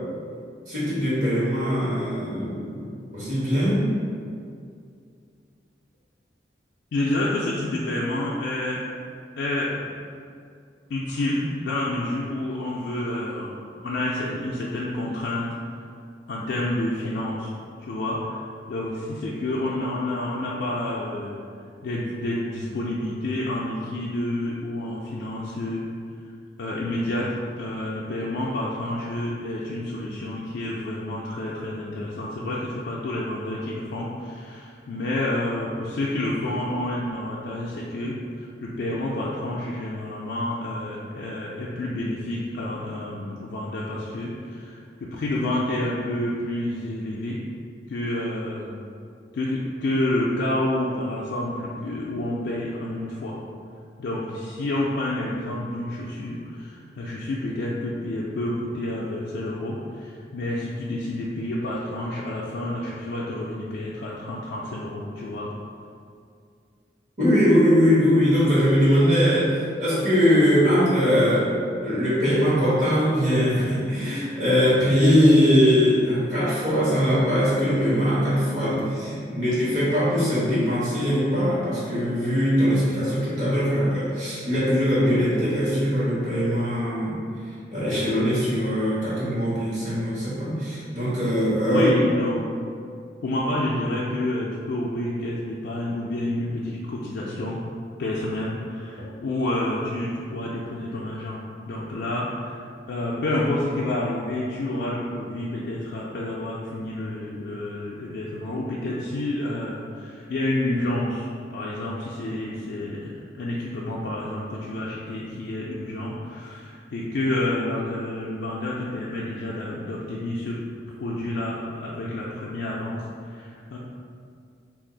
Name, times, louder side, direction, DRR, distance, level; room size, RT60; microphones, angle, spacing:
voice 1, 0.7-3.9 67.2-71.5 71.8-87.2 87.7-91.9, equal, 45° right, -10 dB, 1.2 m, -21 dB
voice 2, 6.9-8.8 9.4-9.8 10.9-13.6 13.8-15.5 16.3-17.5 17.9-21.4 21.8-25.9 26.6-47.4 47.9-48.8 49.3-53.4 54.0-65.5 91.7-92.5 93.2-97.6 98.0-102.6 102.9-120.6 121.0-123.8, left 1 dB, 70° left, -5 dB, 0.3 m, -29 dB
2.6 x 2.3 x 3.8 m, 2.3 s
head